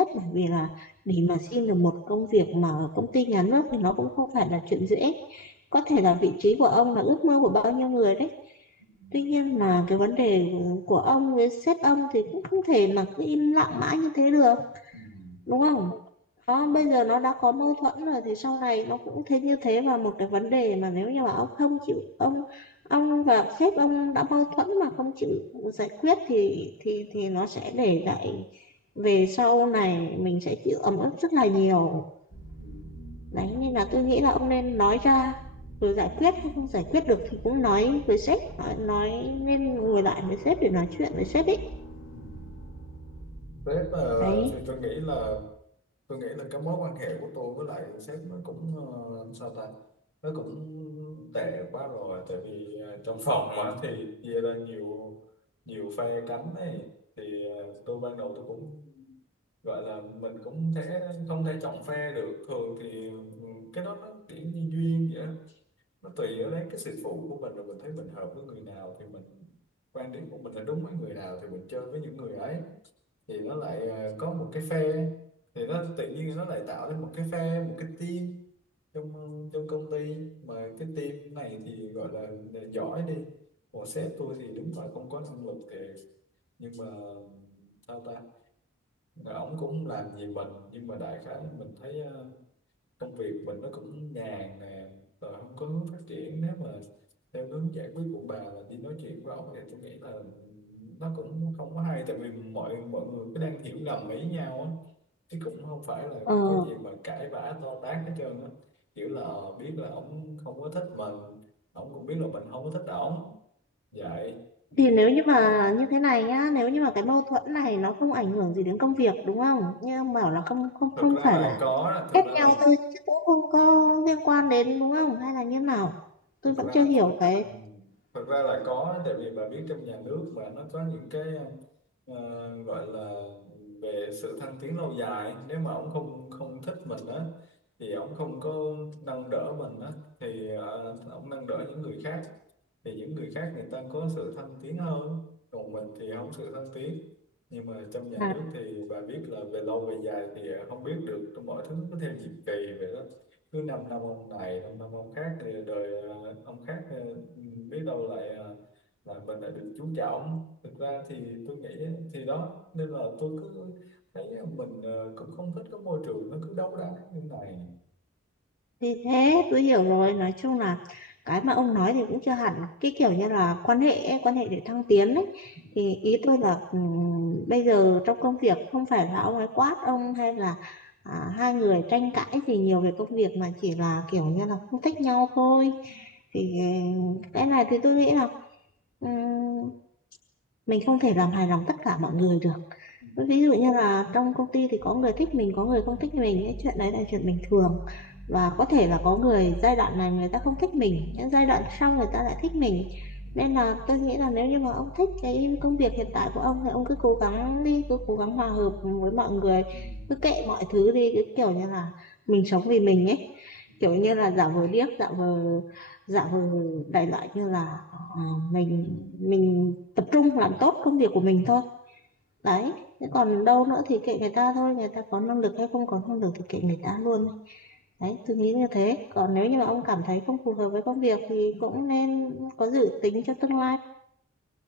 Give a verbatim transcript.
bởi vì là để mà xin được một công việc mà ở công ty nhà nước thì nó cũng không phải là chuyện dễ. Có thể là vị trí của ông là ước mơ của bao nhiêu người đấy. Tuy nhiên là cái vấn đề của ông với sếp ông thì cũng không thể mà cứ im lặng mãi như thế được, đúng không? Đó, bây giờ nó đã có mâu thuẫn rồi thì sau này nó cũng thế như thế. Và một cái vấn đề mà nếu như mà ông không chịu, ông ông và sếp ông đã mâu thuẫn mà không chịu giải quyết thì thì thì nó sẽ để lại về sau này mình sẽ chịu ấm ức rất là nhiều. Đấy, nên là tôi nghĩ là ông nên nói ra, rồi giải quyết hay không giải quyết được thì cũng nói với sếp, nói, nói nên ngồi lại với sếp để nói chuyện với sếp ấy. Sếp uh, thì tôi nghĩ là tôi nghĩ là cái mối quan hệ của tôi với lại sếp nó cũng uh, sao ta, nó cũng tệ quá rồi. Tại vì uh, trong phòng mà thì chia ra nhiều nhiều phe cánh này, thì uh, tôi ban đầu tôi cũng gọi là mình cũng thể không thể chọn phe được. Thường thì cái đó nó kiểu như duyên vậy, nó tùy ở đấy cái sự phụ của mình, rồi mình thấy mình hợp với người nào thì mình, quan điểm của mình là đúng với người nào thì mình chơi với những người ấy, thì nó lại có một cái phe, thì nó tự nhiên nó lại tạo nên một cái phe, một cái team trong trong công ty. Mà cái team này thì gọi là giỏi đi, còn sếp tôi thì đúng là không có năng lực thì, nhưng mà sao ta, ổng cũng làm gì mình, nhưng mà đại khái mình thấy công việc mình nó cũng nhàn nè, rồi không có hướng phát triển. Nếu mà theo hướng giải quyết của bà là đi nói chuyện với ổng thì tôi nghĩ là nó cũng không có hay. Tại vì mọi mọi người cứ đang hiểu lầm ý nhau á, chứ cũng không phải là ờ. có gì mà cãi vã to tát hết trơn á. Kiểu là biết là ổng không có thích mình, ổng cũng biết là mình không có thích ổng vậy. Thì nếu như mà như thế này nhá, nếu như mà cái mâu thuẫn này nó không ảnh hưởng gì đến công việc, đúng không? Nhưng bảo là không không không phải là có ghét nhau là... thôi, chứ cũng không có liên quan đến, đúng không? Hay là như nào? Tôi vẫn chưa hiểu cái. Thật ra là có, tại vì bà biết trong nhà nước mà nó có những cái uh, gọi là về sự thăng tiến lâu dài. Nếu mà ông không không thích mình á, thì ông không có nâng đỡ mình á, thì uh, ông nâng đỡ những người khác, thì những người khác người ta có sự thăng tiến hơn, còn mình thì không sự thăng tiến. Nhưng mà trong nhà à. nước thì bà biết là về lâu về dài thì không biết được, mọi thứ có theo nhiệm kỳ vậy đó. Cứ năm năm ông này, năm năm ông khác, thì đời ông khác biết đâu lại là mình lại được chú trọng. Thực ra thì tôi nghĩ thì đó, nên là tôi cứ thấy mình cũng không thích cái môi trường nó cứ đấu đá như này. Thì thế tôi hiểu rồi. Nói chung là cái mà ông nói thì cũng chưa hẳn cái kiểu như là quan hệ ấy, quan hệ để thăng tiến ấy. Thì ý tôi là um, bây giờ trong công việc không phải là ông ấy quát ông hay là à, hai người tranh cãi gì nhiều về công việc, mà chỉ là kiểu như là không thích nhau thôi. Thì cái này thì tôi nghĩ là um, mình không thể làm hài lòng tất cả mọi người được. Ví dụ như là trong công ty thì có người thích mình, có người không thích mình, cái chuyện đấy là chuyện bình thường. Và có thể là có người giai đoạn này người ta không thích mình, nhưng giai đoạn sau người ta lại thích mình. Nên là tôi nghĩ là nếu như mà ông thích cái công việc hiện tại của ông thì ông cứ cố gắng đi, cứ cố gắng hòa hợp với mọi người, cứ kệ mọi thứ đi, cứ kiểu như là mình sống vì mình ấy, kiểu như là giả vờ điếc, giả vờ giả vờ đại loại như là uh, mình mình tập trung làm tốt công việc của mình thôi. Đấy, thế còn đâu nữa thì kệ người ta thôi, người ta có năng lực hay không có năng lực thì kệ người ta luôn. Đấy, tôi nghĩ như thế. Còn nếu như mà ông cảm thấy không phù hợp với công việc thì cũng nên có dự tính cho tương lai.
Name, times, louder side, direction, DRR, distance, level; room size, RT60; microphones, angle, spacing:
voice 1, 0.0-8.3 9.1-14.9 15.5-16.0 16.5-32.1 33.3-35.4 35.8-41.6 44.2-44.5 106.3-106.6 114.8-121.6 122.1-122.8 123.1-126.0 126.4-127.4 148.2-148.3 168.8-188.3 189.0-189.7 190.7-221.7 222.4-233.8, left 2 dB, 45° left, 7 dB, 1.0 m, -24 dB
voice 2, 14.9-15.4 16.6-17.0 32.6-33.0 42.1-42.6 43.6-45.5 46.1-49.8 50.2-55.2 55.7-56.9 57.2-59.1 59.6-65.4 66.0-69.5 69.9-72.7 73.3-75.2 75.5-78.3 78.9-83.3 83.7-86.0 86.6-88.2 89.2-92.4 93.0-96.9 97.3-104.8 105.3-108.5 109.0-111.4 111.7-113.3 113.9-114.4 114.7-114.9 121.0-122.6 126.4-126.9 127.4-127.8 128.1-131.6 132.1-137.3 137.8-142.3 142.8-145.2 145.5-147.0 147.5-153.1 153.5-158.6 159.0-163.8 164.1-167.7 185.9-186.0 193.0-193.2 203.3-203.5 209.7-210.1 213.7-213.8, right 1 dB, 60° left, 5 dB, 5.7 m, -35 dB
sound 1, 32.3-45.4, right 2 dB, 80° left, 4.0 m, -42 dB
sound 2, 194.8-210.9, right 1 dB, 25° left, 1.3 m, -39 dB
24.0 x 19.5 x 8.7 m, 0.72 s
head